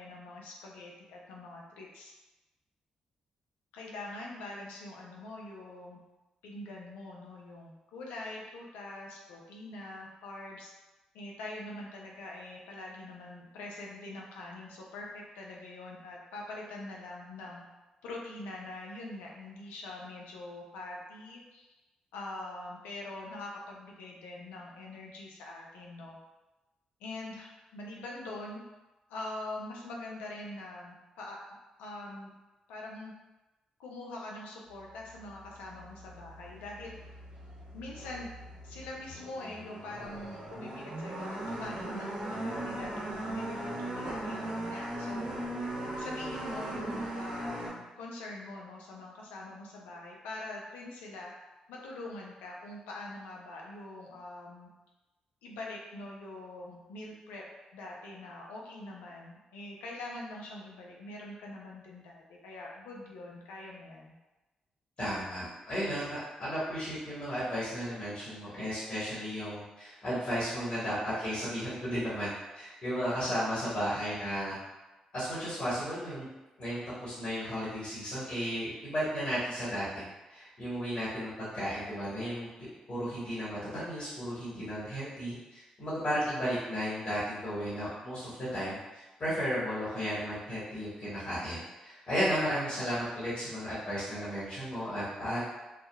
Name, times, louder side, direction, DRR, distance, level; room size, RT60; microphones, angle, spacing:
voice 1, 0.0-2.1 3.7-6.0 6.4-10.7 11.1-17.6 18.0-21.7 22.1-26.2 27.0-28.6 29.1-31.4 31.8-32.3 32.7-33.1 33.8-37.0 37.7-38.3 38.6-45.2 46.0-51.3 51.7-54.7 55.4-57.4 57.7-64.1, left 2 dB, 80° left, -2 dB, 0.5 m, -44 dB
sound 1, 34.7-47.7, right 1 dB, 70° right, 0.8 m, -39 dB
voice 2, 65.0-74.5 75.1-76.2 76.6-80.0 80.3-82.5 82.9-95.4, equal, 50° left, -11 dB, 1.3 m, -34 dB
3.5 x 2.1 x 2.3 m, 1.1 s
hypercardioid pair, 40°, 3 cm